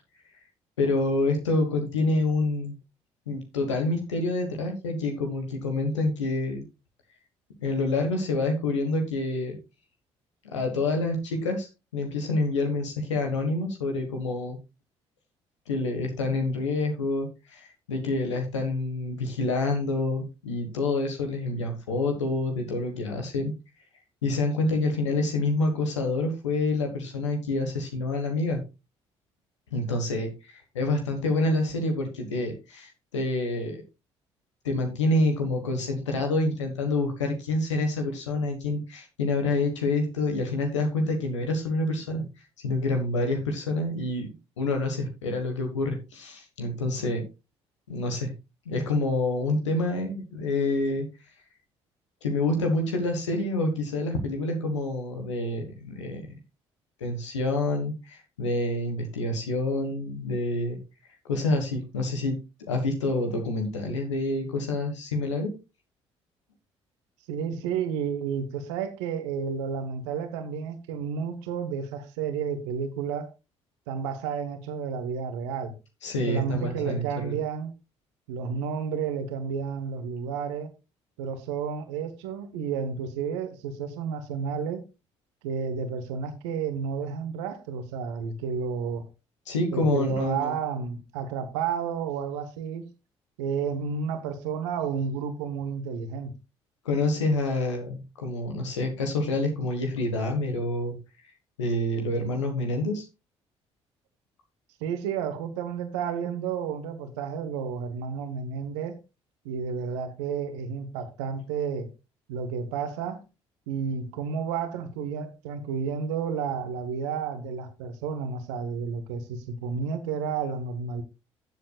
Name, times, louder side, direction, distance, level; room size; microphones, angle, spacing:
voice 1, 0.8-2.7 3.3-6.6 7.6-9.6 10.5-14.6 15.7-23.5 24.2-28.6 29.7-33.8 34.6-42.2 42.6-47.2 47.9-48.3 48.6-51.1 52.2-56.3 57.0-60.8 61.3-65.6 76.0-77.4 89.5-90.6 96.8-101.0 101.6-103.0, left 2 dB, 85° left, 1.4 m, -27 dB
voice 2, 67.3-73.3 73.9-75.7 76.3-77.7 78.3-80.7 81.2-84.8 85.4-89.1 89.7-92.9 93.4-96.3 104.8-109.0 109.4-111.9 112.3-113.2 113.7-121.0, right 6 dB, 75° right, 1.1 m, -31 dB
14.5 x 7.5 x 2.3 m
figure-of-eight pair, 50°, 15 cm